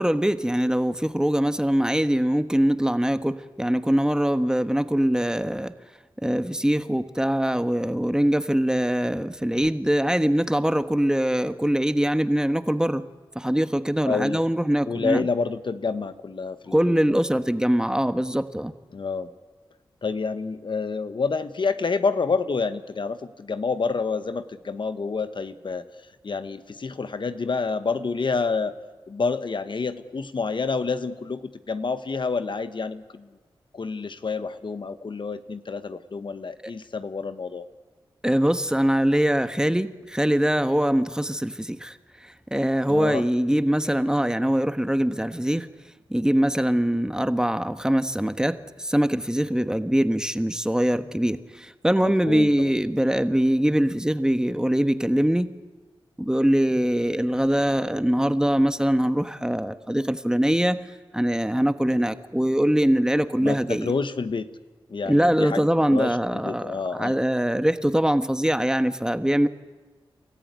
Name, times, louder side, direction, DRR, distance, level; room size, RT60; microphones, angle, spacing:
voice 1, 0.0-5.7 6.2-13.0 13.3-15.3 16.7-18.7 38.2-42.0 42.2-45.7 46.1-55.5 56.2-60.8 61.1-63.9 65.1-69.5, equal, 10° right, 10 dB, 1.3 m, -23 dB
voice 2, 14.1-14.4 14.9-17.3 18.9-19.3 20.0-25.9 26.2-28.8 29.1-33.3 33.7-37.7 42.9-43.2 52.0-52.7 63.4-64.5 64.9-67.1, left 4 dB, 60° left, 10 dB, 1.1 m, -28 dB
30.0 x 14.0 x 9.5 m, 1.3 s
cardioid pair, 50°, 9 cm